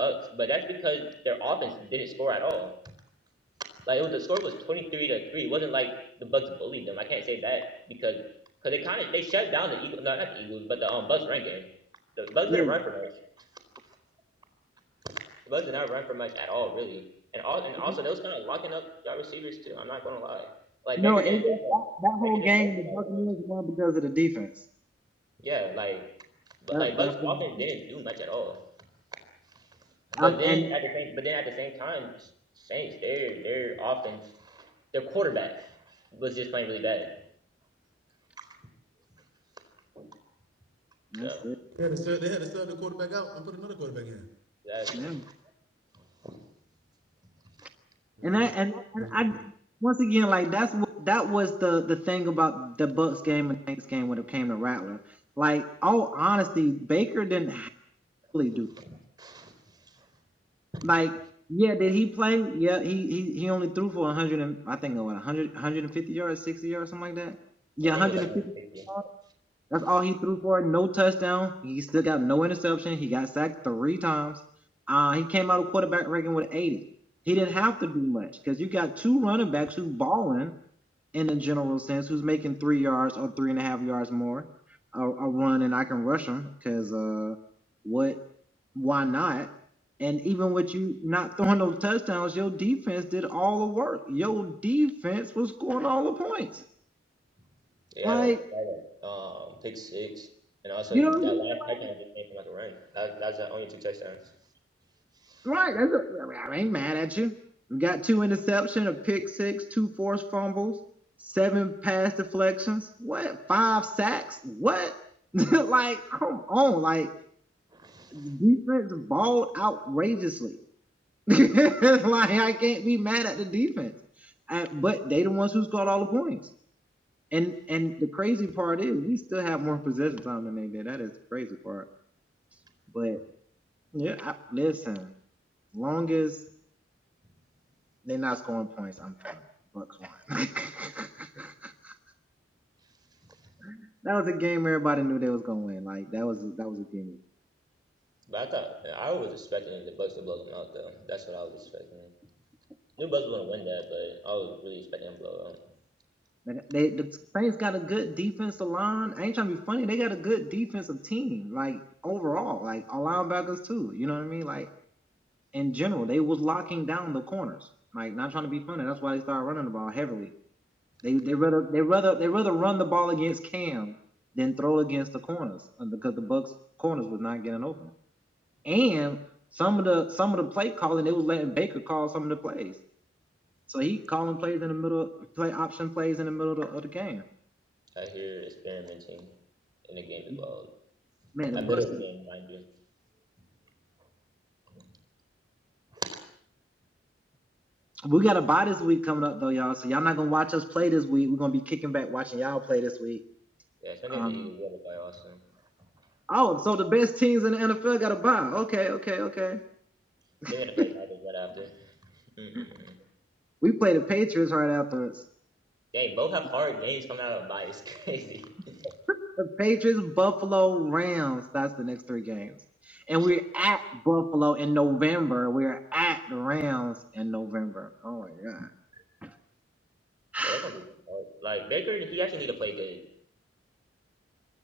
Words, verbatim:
Bucks, but that's because their offense didn't score at all. Like, it was, the score was twenty-three to three. It wasn't like the Bucks bullied them. I can't say that because cause they kind of they shut down the Eagles. No, not the Eagles, but the um, Bucks run game. The Bucks didn't run for much. The Bucks did not run for much at all, really. And, all, and also, they was kind of locking up y'all receivers, too. I'm not going to lie. Like, no, it, that, that whole game, the Buccaneers won because of the defense. Yeah, like, but like Bucks offense didn't do much at all. But um, then and, at the same, but then at the same time, Saints, their their offense, their quarterback was just playing really bad. So. They had to sell, they had to sell the quarterback out and put another quarterback in. Exactly. Yeah. And I and, and I once again like that's what that was the the thing about the Bucks game and Saints game when it came to Rattler. Like, all honesty, Baker didn't really do it. Like, yeah, did he play? Yeah, he he, he only threw for one hundred and I think what one hundred, one hundred fifty yards, sixty yards, something like that. Yeah, one hundred fifty yards. That's all he threw for. No touchdown. He still got no interception. He got sacked three times. Uh, he came out of quarterback ranking with eighty. He didn't have to do much because you got two running backs who's balling in a general sense, who's making three yards or three and a half yards more a, a run, and I can rush them because uh, what? Why not? And even with you not throwing those touchdowns, your defense did all the work. Your defense was scoring all the points. Yeah, like, um, pick six, and also you know, that last touchdown just came from like a run. That, that's the only two touchdowns. Right, that's a, I ain't mad at you. We got two interceptions, a pick six, two forced fumbles, seven pass deflections. What? Five sacks? What? Like, come on. Like, the defense balled outrageously. Like, I can't be mad at the defense. I, but they the ones who scored all the points. And and the crazy part is we still have more possession time than they did. That is the crazy part. But, yeah, I, listen. Long as they're not scoring points, I'm fine. Bucks won. That was a game everybody knew they was gonna win. Like that was that was a game. But I thought I was expecting the Bucks to blow them out though. That's what I was expecting. The Bucks were gonna win that, but I was really expecting them to blow out. They the Saints got a good defensive line. I ain't trying to be funny. They got a good defensive team, like overall, like all linebackers too. You know what I mean? Like. In general, they was locking down the corners. Like, not trying to be funny. That's why they started running the ball heavily. They they rather they rather they rather run the ball against Cam than throw against the corners because the Bucks corners was not getting open. And some of the some of the play calling, they was letting Baker call some of the plays. So he calling plays in the middle, play option plays in the middle of the, of the game. I hear experimenting in the game as well. Man, the Bucks game, mind you. We got a bye this week coming up, though, y'all. So y'all not going to watch us play this week. We're going to be kicking back watching y'all play this week. Yeah, it's going to be a bye also. Oh, so the best teams in the N F L got a bye. Okay, okay, okay. They're going to play Patriots right after. We play the Patriots right afterwards. They both have hard games coming out of a bye. It's crazy. The Patriots, Buffalo, Rams. That's the next three games. And we're at Buffalo in November. We're at the Rams in November. Oh, my God. Like, Baker, he actually need to play good.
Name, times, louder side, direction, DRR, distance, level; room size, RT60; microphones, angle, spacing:
voice 1, 0.0-2.7 3.9-5.9 6.2-8.2 8.6-11.7 12.2-13.1 15.0-15.1 15.5-17.0 17.3-20.5 20.8-21.7 22.2-23.2 25.4-26.1 26.6-28.6 30.1-32.3 32.6-35.8 36.1-37.1 40.0-40.1 41.1-41.5 44.6-45.3 46.2-46.4 47.6-47.7 58.9-59.5 60.7-60.8 67.9-68.4 68.7-68.8 98.0-100.3 100.6-104.2 105.3-105.5 117.8-118.3 148.3-152.1 153.0-155.6 188.0-189.3 189.9-190.7 191.5-192.6 194.7-194.8 195.9-196.2 203.8-205.4 210.5-211.9 212.4-212.9 215.9-218.9 230.4-230.8 231.1-233.0, right 2 dB, 25° right, 8 dB, 4.3 m, -32 dB
voice 2, 21.0-24.5 26.7-27.1 30.2-30.7 41.1-41.5 44.9-45.2 48.2-49.4 49.8-55.0 55.4-57.7 58.3-58.7 60.8-61.1 61.5-67.4 67.8-68.3 68.9-69.0 69.7-74.4 74.9-76.8 77.3-80.5 81.1-84.5 84.9-87.4 87.8-88.2 88.7-89.5 90.0-96.6 98.0-98.4 100.9-101.8 105.4-107.3 107.7-110.8 111.2-115.0 115.3-117.1 118.1-120.6 121.3-123.9 124.5-126.4 127.3-131.8 132.9-133.2 133.9-135.1 135.7-136.4 138.1-139.4 139.7-141.9 143.6-143.8 144.0-147.2 156.5-157.1 157.3-164.7 165.5-167.6 167.9-170.3 171.0-173.9 174.4-176.5 176.8-177.9 178.6-179.2 179.5-182.7 183.7-185.1 185.4-187.2 190.3-190.5 191.3-191.8 198.0-203.2 204.1-204.5 206.3-209.6 210.4-210.9 212.5-212.7 213.6-215.2 219.1-222.5 222.9-228.7 229.2-229.3 230.3-230.7, equal, 10° right, 6 dB, 1.3 m, -27 dB
voice 3, 41.8-44.2 48.2-48.5 49.0-49.2 191.5-191.9, right 2 dB, 90° right, 11 dB, 4.7 m, -33 dB
26.5 x 24.0 x 7.6 m, 0.62 s
head